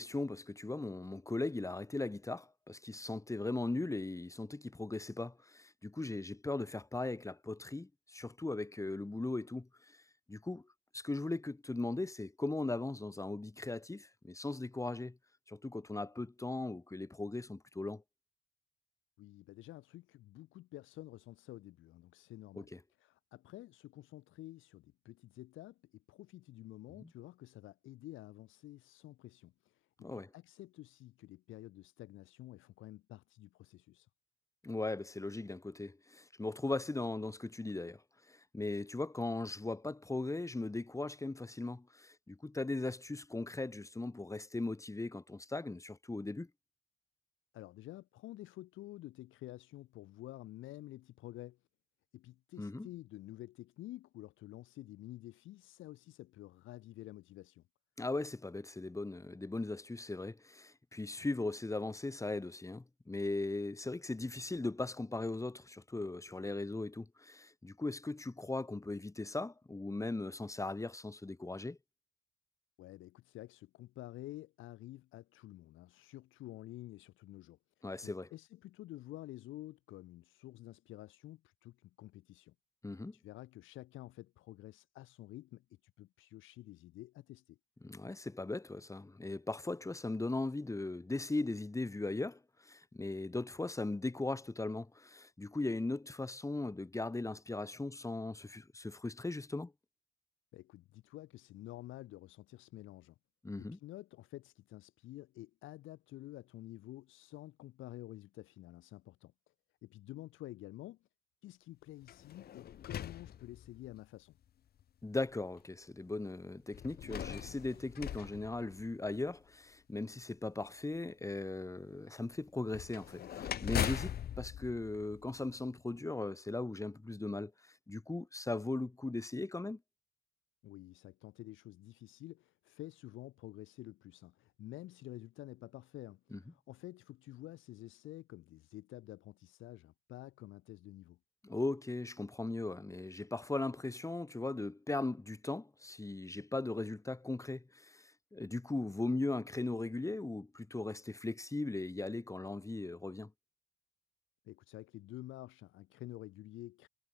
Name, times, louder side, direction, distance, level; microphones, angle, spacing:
voice 1, 0.0-10.0 10.3-10.6 10.9-15.2 15.5-18.0 22.6-22.8 27.0-27.1 30.0-30.3 34.6-38.0 38.3-46.5 52.6-52.9 58.0-71.8 77.8-78.3 82.8-83.1 87.8-99.7 103.4-103.8 115.0-129.8 136.3-136.4 141.4-153.3, left 2 dB, 15° left, 2.2 m, -38 dB
voice 2, 19.2-22.7 23.0-34.1 47.5-51.6 52.1-57.6 72.8-77.6 77.8-82.5 83.1-87.6 100.5-103.1 103.6-109.3 109.8-111.1 111.4-114.3 130.6-141.2 154.4-156.9, left 15 dB, 90° left, 2.5 m, -50 dB
Gas Oven Door open & close, 112.0-114.0 114.8-114.9 116.7-119.3 122.7-125.8, left 10 dB, 50° left, 0.7 m, -40 dB
cardioid pair, 90°, 20 cm